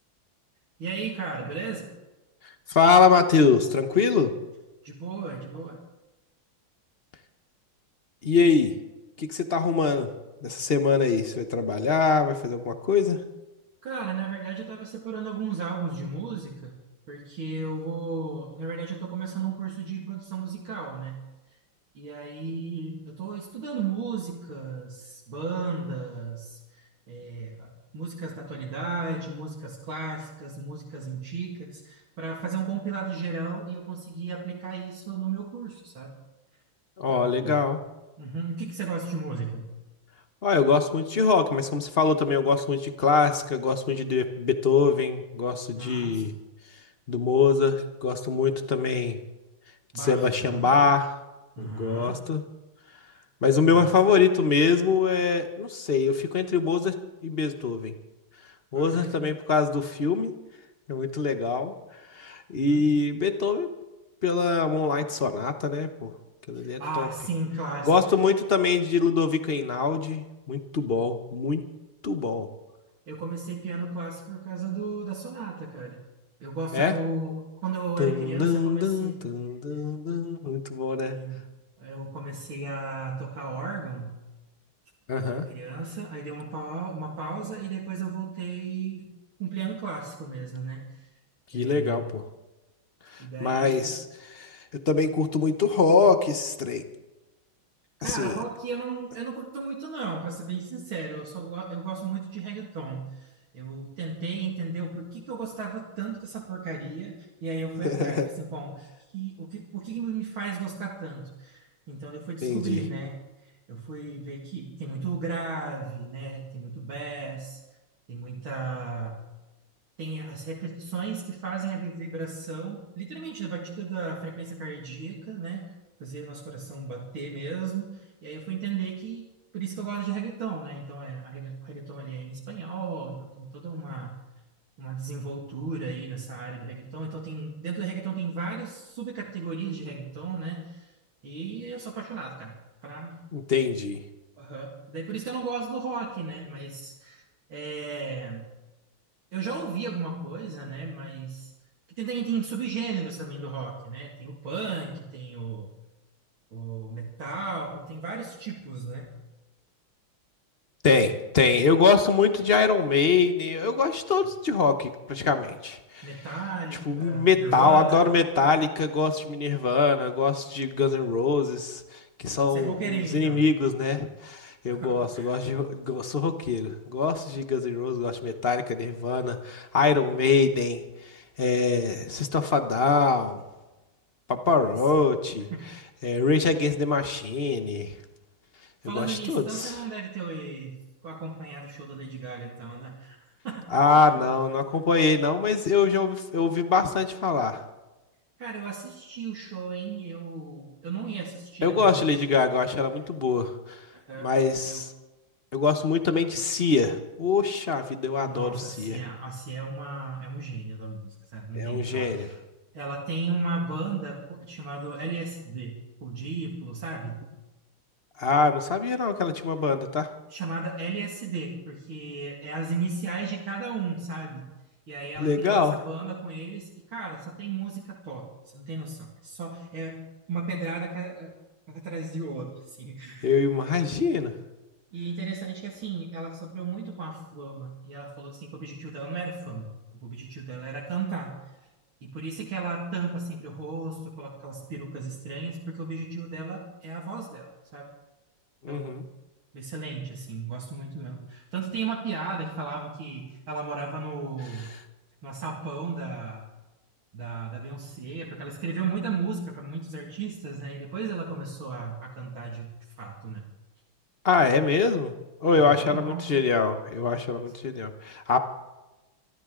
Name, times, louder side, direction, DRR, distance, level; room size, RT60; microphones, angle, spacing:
voice 1, 0.8-1.9 4.8-5.8 13.8-16.8 17.1-21.2 21.9-36.2 37.1-37.6 38.2-39.7 45.7-46.3 49.9-50.8 51.6-52.2 53.1-53.2 53.7-53.9 58.7-59.2 62.5-62.9 66.5-68.1 73.1-76.0 76.4-79.3 81.1-81.4 81.8-84.2 85.1-91.1 91.5-92.1 93.2-94.0 98.0-117.6 118.1-119.2 120.0-125.7 126.0-129.3 129.5-134.1 134.8-140.9 141.2-142.5 142.8-143.2 144.4-147.2 147.5-148.5 149.3-151.5 152.0-155.7 156.5-159.1 166.0-168.1 172.4-173.5 174.7-175.3 184.6-184.7 185.5-185.6 188.9-193.6 193.9-194.2 198.4-202.2 203.9-204.3 204.6-204.8 208.2-212.4 212.7-217.2 220.3-224.5 224.9-231.3 231.7-233.4 234.9-239.7 240.0-241.3 242.0-247.9 248.7-249.0 249.5-254.7 255.2-256.5 257.1-262.7 263.0-263.4 265.5-266.3 267.3-267.5, right 4 dB, 75° right, -3 dB, 2.9 m, -34 dB
voice 2, 2.7-4.3 8.2-8.7 9.2-10.1 10.4-13.2 37.0-37.8 40.4-46.3 47.1-49.2 49.9-51.1 51.6-52.4 53.4-57.9 58.7-60.3 60.9-61.7 62.1-63.7 64.2-66.1 66.5-67.1 67.9-71.6 72.0-72.5 76.7-76.9 78.0-81.2 85.1-85.5 91.5-92.2 93.1-94.6 94.9-96.8 98.0-98.4 107.8-108.3 112.4-112.8 143.3-144.0 160.8-166.1 166.9-183.4 184.3-185.5 186.0-187.9 188.8-189.8 193.7-197.6 201.6-203.8 204.2-204.9 205.5-209.0 211.5-212.3 218.2-220.1 225.2-225.8 233.2-234.3 248.6-249.0 264.2-265.1 265.4-268.4, left 5 dB, 45° left, 8 dB, 0.8 m, -24 dB
25.5 x 13.5 x 3.8 m, 1.1 s
omnidirectional pair, 2.3 m